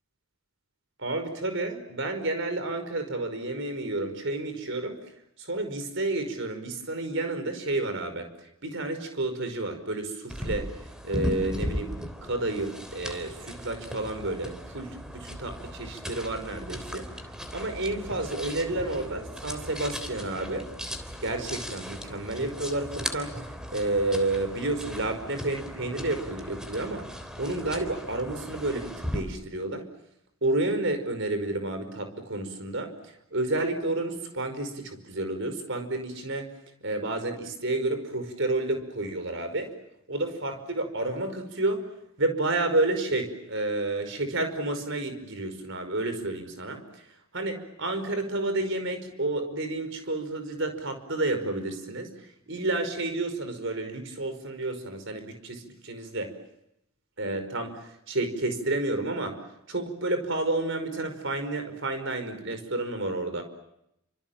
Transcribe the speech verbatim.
Abi tabii ben genelde Ankara tavada yemeğimi yiyorum, çayımı içiyorum. Sonra Vista'ya geçiyorum. Vista'nın yanında şey var abi. Bir tane çikolatacı var. Böyle sufle, e, ne bileyim kadayıf, e, sütlaç falan böyle. Full bütün tatlı çeşitleri var neredeyse. Ama en fazla önerilen orada San Sebastian abi. Gerçekten mükemmel yapıyorlar Furkan. E, biliyorsun labne peyn- peynirle yapılıyor, yapılıyor ama onun galiba aromasını böyle bir tık değiştiriyorlar. Oraya öne önerebilirim abi tatlı konusunda. Özellikle oranın spagettisi de çok güzel oluyor. Spagetti'nin içine e, bazen isteğe göre profiterol de koyuyorlar abi. O da farklı bir aroma katıyor ve baya böyle şey e, şeker komasına gi- giriyorsun abi öyle söyleyeyim sana. Hani Ankara tavada yemek o dediğim çikolatacı da tatlı da yapabilirsiniz. İlla şey diyorsanız böyle lüks olsun diyorsanız hani bütçesi bütçenizde e, tam şey kestiremiyorum ama çok böyle pahalı olmayan bir tane fine, fine dining restoranı var orada.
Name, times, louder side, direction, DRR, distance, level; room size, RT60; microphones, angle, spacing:
voice 1, 1.0-5.0 5.4-8.3 8.6-10.7 11.0-11.9 12.2-17.1 17.5-20.7 21.2-23.3 23.7-27.1 27.4-29.8 30.4-32.9 33.3-36.5 36.8-39.7 40.1-41.9 42.2-46.8 47.3-52.1 52.5-56.3 57.2-59.4 59.7-63.4, right 2 dB, 60° right, 8 dB, 5.3 m, -30 dB
sound 1, 10.3-29.2, equal, 5° right, 3.3 m, -37 dB
30.0 x 27.0 x 7.4 m, 0.81 s
head